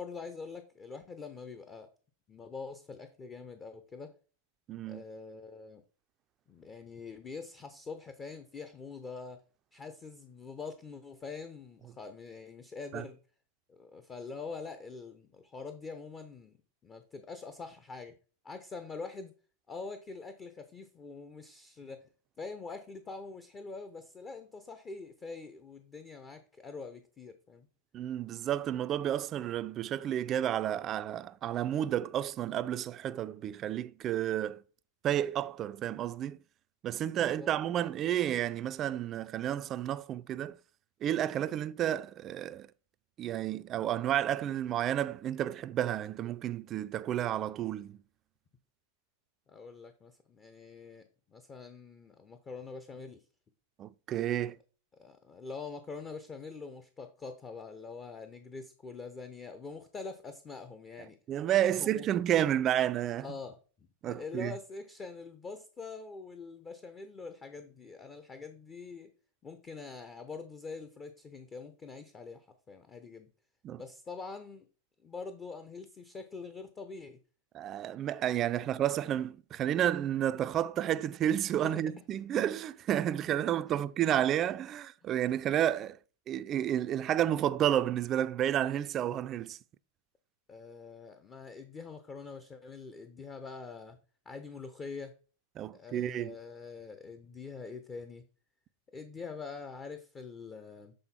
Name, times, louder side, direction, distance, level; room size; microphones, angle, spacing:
voice 1, 0.0-1.9 2.3-4.1 4.8-5.8 6.5-9.4 9.7-13.2 13.7-16.6 16.8-18.1 18.4-19.3 19.7-22.0 22.4-27.7 37.0-37.8 49.5-53.2 54.9-61.2 61.8-62.0 63.2-69.1 69.4-73.3 73.8-74.6 75.0-77.2 81.6-81.8 83.7-83.9 84.2-84.3 90.5-94.0 94.3-95.1 95.7-98.2 98.9-100.9, left 4 dB, 25° left, 0.7 m, -44 dB
voice 2, 4.7-5.0 12.9-13.0 27.9-34.6 35.0-36.4 36.8-40.6 41.0-42.7 43.2-48.0 53.8-54.6 61.3-63.3 64.0-64.5 73.6-73.8 77.5-86.0 86.3-89.6 95.6-96.4, right 11 dB, 35° right, 0.4 m, -31 dB
7.8 x 3.7 x 4.3 m
hypercardioid pair, 100°, 0 cm